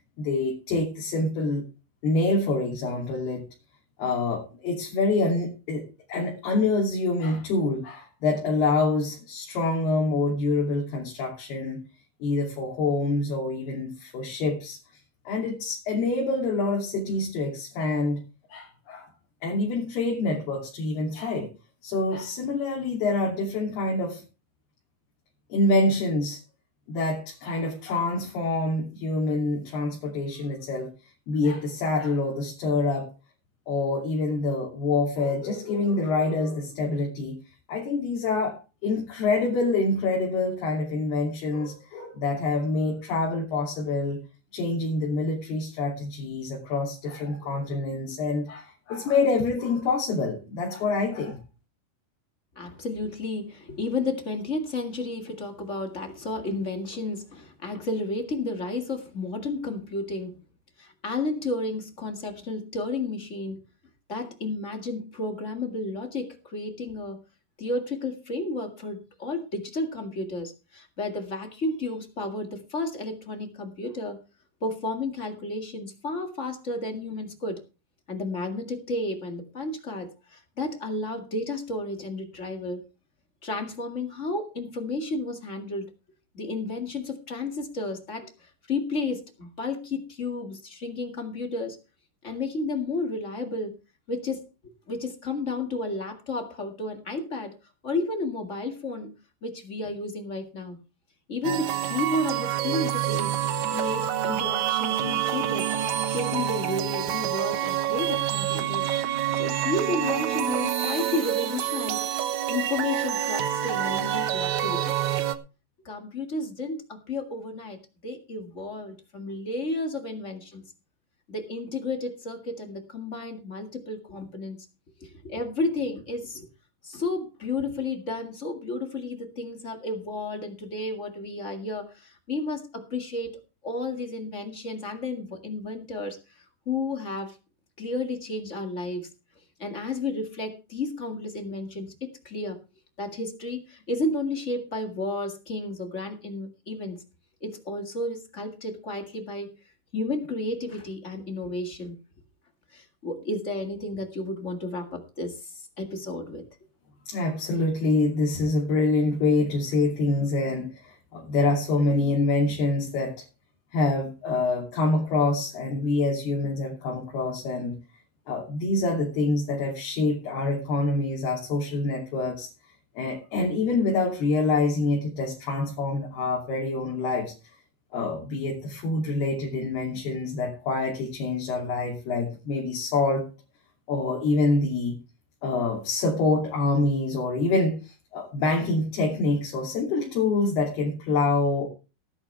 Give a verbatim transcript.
They take the simple nail, for example. It uh, it's very un, an unassuming tool that allows stronger, more durable construction, either for homes or even for ships. And it's enabled a lot of cities to expand and even trade networks to even thrive. So similarly, there are different kind of inventions that kind of transform human transportation itself, be it the saddle or the stirrup or even the warfare, just giving the riders the stability. I think these are incredible, incredible kind of inventions that have made travel possible, changing the military strategies across different continents, and it's made everything possible. That's what I think. Absolutely. Even the twentieth century, if you talk about that, saw inventions accelerating the rise of modern computing. Alan Turing's conceptual Turing machine that imagined programmable logic, creating a theoretical framework for all digital computers, where the vacuum tubes powered the first electronic computer, performing calculations far faster than humans could, and the magnetic tape and the punch cards that allowed data storage and retrieval, transforming how information was handled. The inventions of transistors that replaced bulky tubes, shrinking computers, and making them more reliable, which is which has come down to a laptop, how to an iPad, or even a mobile phone, which we are using right now. Even the keyboard and the screen interface made interaction intuitive, shaping the way we work and play with computers. So these inventions have quietly revolutionized information processing and human productivity. Computers didn't appear overnight, they evolved from layers of inventions. The integrated circuit and the combined multiple components. Everything is so beautifully done, so beautifully the things have evolved, and today, what we are here, we must appreciate all these inventions and the inv- inventors who have clearly changed our lives. And as we reflect these countless inventions, it's clear that history isn't only shaped by wars, kings, or grand in- events, it's also sculpted quietly by human creativity and innovation. Wo- Is there anything that you would want to wrap up this episode with? Absolutely, this is a brilliant way to say things, and uh, there are so many inventions that have uh, come across, and we as humans have come across, and uh, these are the things that have shaped our economies, our social networks, and, and even without realizing it, it has transformed our very own lives. Uh, be it the food related inventions that quietly changed our life, like maybe salt, or even the uh, support armies, or even uh, banking techniques, or simple tools that can plow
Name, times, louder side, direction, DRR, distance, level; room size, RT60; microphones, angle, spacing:
voice 1, 0.2-1.6 2.0-3.5 4.0-11.8 12.2-14.8 15.3-18.2 18.5-19.1 19.4-21.5 21.8-24.2 25.5-26.4 26.9-30.9 31.3-33.1 33.7-37.4 37.7-44.2 44.5-51.4 157.1-163.3 163.7-167.8 168.3-172.5 173.0-177.6 177.9-183.3 183.9-185.0 185.4-191.7, left 3 dB, 70° left, -1 dB, 4.8 m, -26 dB
voice 2, 52.5-60.4 60.8-63.6 64.1-67.2 67.6-74.2 74.6-77.6 78.1-82.8 83.4-85.9 86.3-91.8 92.2-93.7 94.1-94.4 94.9-97.5 97.8-99.1 99.4-100.8 101.3-103.3 103.6-105.7 106.0-108.9 109.3-112.1 112.5-114.9 115.8-120.6 121.3-124.6 125.0-126.5 126.8-133.3 133.6-137.4 137.8-139.1 139.6-141.9 142.2-142.6 143.0-147.0 147.4-149.5 149.9-151.9 152.7-156.4, left 2 dB, 45° left, 4 dB, 0.9 m, -32 dB
sound 1, 101.4-115.4, right 11 dB, 70° right, 1.9 m, -27 dB
18.0 x 10.5 x 3.3 m, 0.31 s
omnidirectional pair, 4.7 m